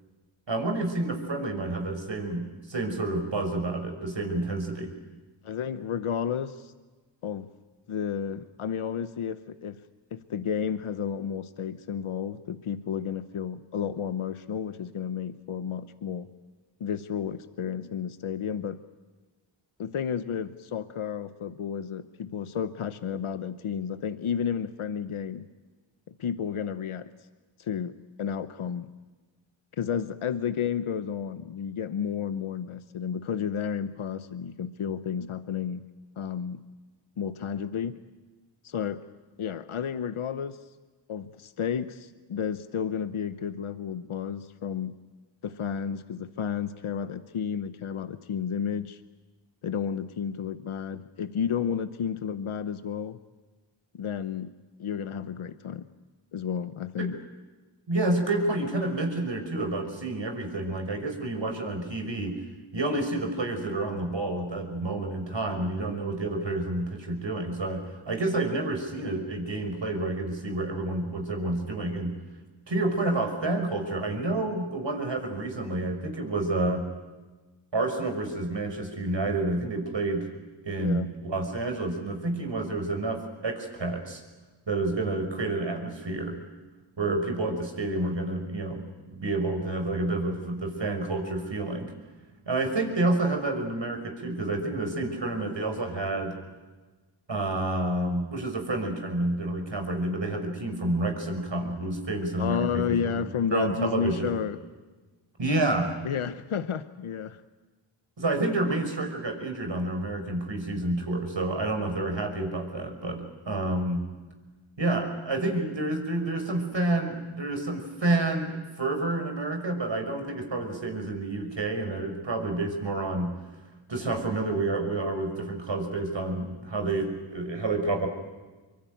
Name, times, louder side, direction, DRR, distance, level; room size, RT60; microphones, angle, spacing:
voice 1, 0.5-4.9 57.0-57.1 57.9-62.4 62.7-72.1 72.7-76.9 77.7-80.3 80.6-84.2 84.7-86.4 87.0-91.9 92.5-96.3 97.3-103.2 103.5-104.4 105.4-105.9 108.2-114.0 114.8-123.3 123.9-128.1, right 2 dB, 65° right, 5 dB, 5.8 m, -29 dB
voice 2, 5.4-6.7 7.2-7.5 7.9-9.8 10.1-16.3 16.8-18.8 19.8-25.5 26.1-27.1 27.6-28.9 29.8-35.9 36.2-36.7 37.2-38.0 38.6-39.0 39.4-40.6 41.1-45.0 45.4-49.0 49.6-53.2 53.9-55.9 56.3-57.2 80.8-81.1 102.4-104.6 106.0-107.4, left 7 dB, 90° left, 12 dB, 0.9 m, -32 dB
25.0 x 23.5 x 9.3 m, 1.3 s
cardioid pair, 40°, 48 cm